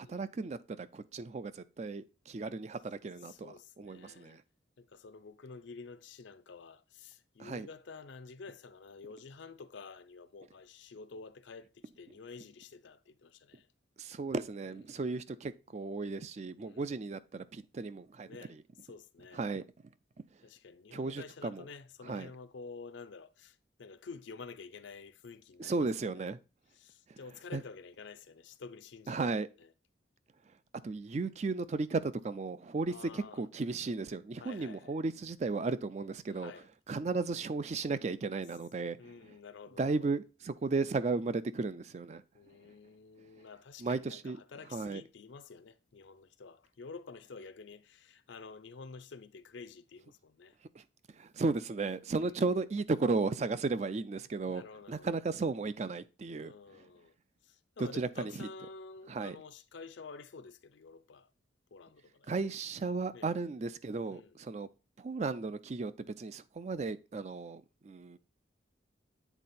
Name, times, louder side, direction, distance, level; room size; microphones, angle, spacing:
voice 1, 0.0-4.4 7.4-7.7 14.0-18.3 19.3-19.6 20.9-21.6 22.0-22.3 25.6-26.4 27.1-27.2 27.5-27.6 29.1-29.5 30.8-36.5 36.9-39.3 39.8-42.2 43.8-44.4 44.7-45.0 50.8-50.9 51.1-54.6 54.9-56.9 57.8-58.5 59.1-59.4 62.3-64.7 65.0-68.2, right 3 dB, 35° right, 0.3 m, -35 dB
voice 2, 3.2-4.4 4.8-13.7 14.7-15.2 16.6-16.9 18.3-18.6 18.8-19.4 20.4-25.9 26.2-26.3 26.7-29.3 29.6-29.7 32.9-33.4 34.4-35.0 36.3-36.7 39.0-40.1 42.3-50.6 52.1-52.5 54.5-55.2 56.4-57.2 57.4-61.3 61.7-62.3 63.1-63.3 64.1-64.4, left 4 dB, 75° left, 0.5 m, -50 dB
8.2 x 3.8 x 4.2 m
head